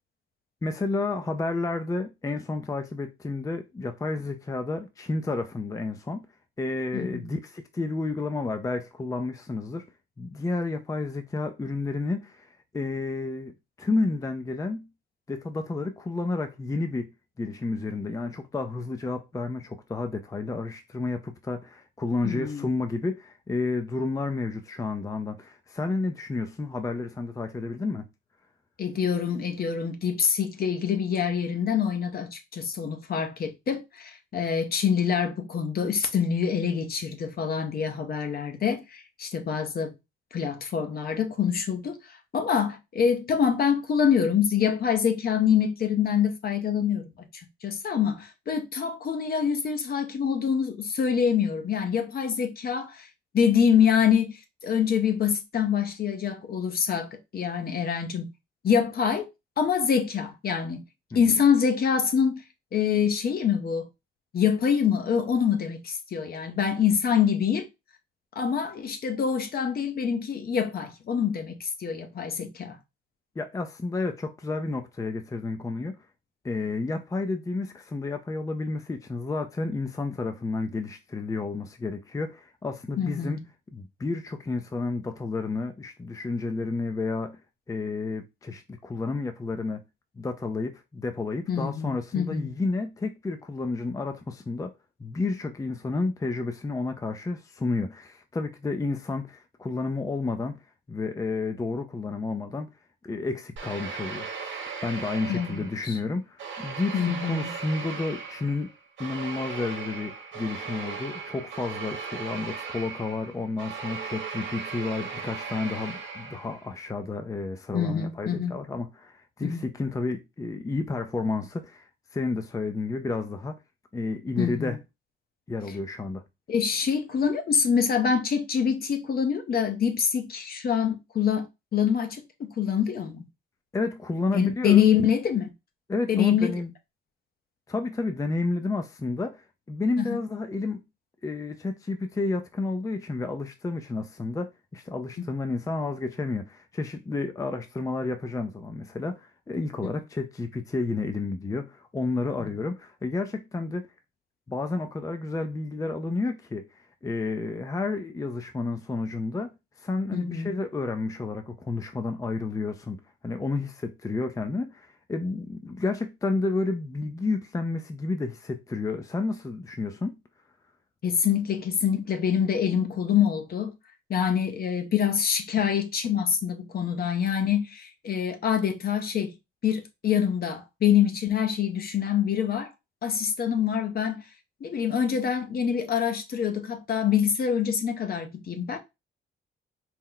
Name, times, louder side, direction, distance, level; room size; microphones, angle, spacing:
voice 1, 0.6-6.2 6.6-9.8 10.2-14.9 15.3-17.1 17.4-28.1 61.1-61.2 73.4-76.0 76.4-83.4 83.7-87.4 87.7-89.8 90.2-94.7 95.0-100.6 100.9-102.7 103.0-108.7 109.0-123.6 123.9-124.8 125.5-126.2 133.7-134.8 135.9-136.7 137.7-140.8 141.2-153.9 154.5-159.5 159.8-170.2, left 3 dB, 15° left, 0.4 m, -31 dB
voice 2, 6.9-7.3 22.2-22.7 28.8-39.9 40.3-47.0 47.3-53.1 53.3-58.3 58.6-59.3 59.6-60.8 61.1-62.4 62.7-63.9 64.3-67.7 68.4-72.8 83.0-83.4 91.5-92.5 105.3-106.0 106.9-107.5 117.7-118.5 119.4-119.6 124.4-124.8 126.5-131.5 131.7-133.2 134.3-135.5 136.1-136.5 140.0-140.1 152.4-152.5 160.1-160.5 171.0-173.7 174.1-179.3 179.6-182.7 183.0-184.2 184.6-188.8, left 7 dB, 50° left, 0.8 m, -25 dB
sound 1, 103.6-106.0 106.4-116.7, right 5 dB, 70° right, 1.0 m, -37 dB
4.3 x 2.0 x 3.8 m
cardioid pair, 90°, 20 cm